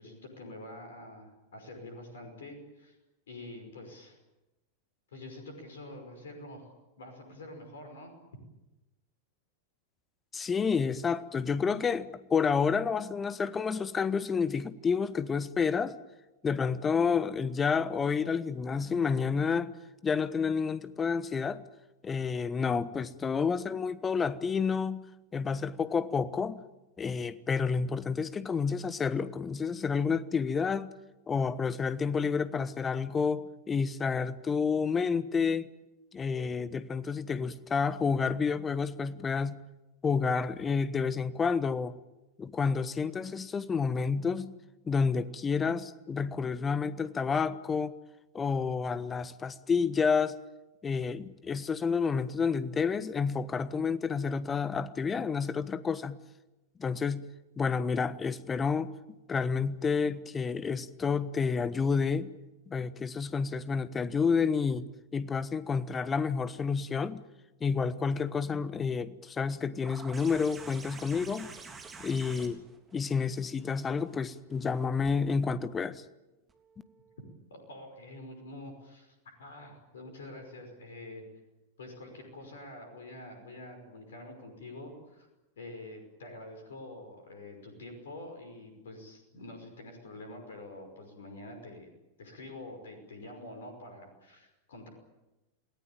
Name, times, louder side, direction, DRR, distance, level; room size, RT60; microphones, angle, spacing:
voice 1, 0.0-3.0 3.3-4.2 5.1-6.7 7.0-8.1 77.5-81.2 81.8-85.3 85.6-91.9 92.2-94.9, left 1 dB, 65° left, 5 dB, 5.4 m, -46 dB
voice 2, 10.3-15.9 16.4-19.7 20.0-21.6 22.0-25.0 25.3-26.6 27.0-30.9 31.3-35.7 36.1-39.6 40.0-41.9 42.4-44.5 44.8-47.9 48.3-50.4 50.8-56.2 56.8-57.2 57.6-58.9 59.3-62.3 62.7-64.9 65.1-67.2 67.6-71.5 72.0-72.6 72.9-76.0, left 5 dB, 20° left, 15 dB, 1.2 m, -29 dB
sound 1, 69.8-75.1 76.5-76.6, right 4 dB, 15° right, 3.5 m, -48 dB
28.0 x 18.0 x 8.8 m, 1.0 s
figure-of-eight pair, 90°, 0 cm